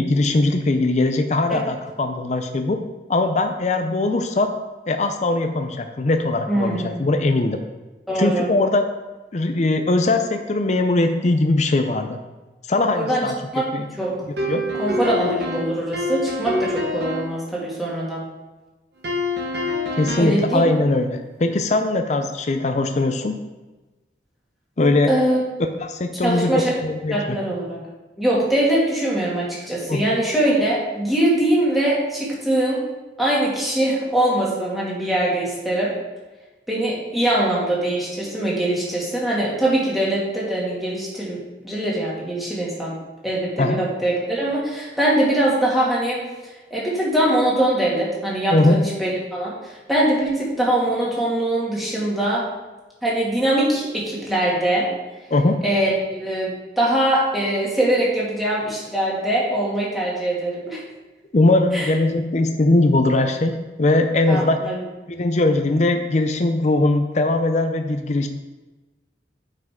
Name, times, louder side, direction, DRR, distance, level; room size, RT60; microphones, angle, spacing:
voice 1, 0.0-2.8 3.1-4.5 4.9-7.6 8.2-8.9 9.3-12.2 12.7-13.3 13.7-13.8 14.5-14.6 20.0-23.4 24.8-25.1 25.6-27.4 29.9-30.1 43.6-43.8 48.5-48.8 55.3-55.6 61.3-64.6 65.1-68.3, left 2 dB, 40° left, 6 dB, 0.5 m, -20 dB
voice 2, 6.5-6.9 8.1-8.5 12.9-13.2 13.5-13.6 14.0-14.1 14.8-18.2 20.2-20.6 25.1-25.4 26.2-26.7 27.1-27.8 28.2-32.8 33.2-35.9 36.7-41.4 41.6-42.9 43.2-46.2 46.7-52.4 53.0-54.9 55.6-60.8 61.7-61.9 64.3-64.8, right 1 dB, ahead, -7 dB, 2.3 m, -22 dB
sound 1, 14.4-17.4 19.0-20.5, left 2 dB, 65° right, 1.2 m, -26 dB
9.2 x 5.5 x 3.7 m, 1.2 s
head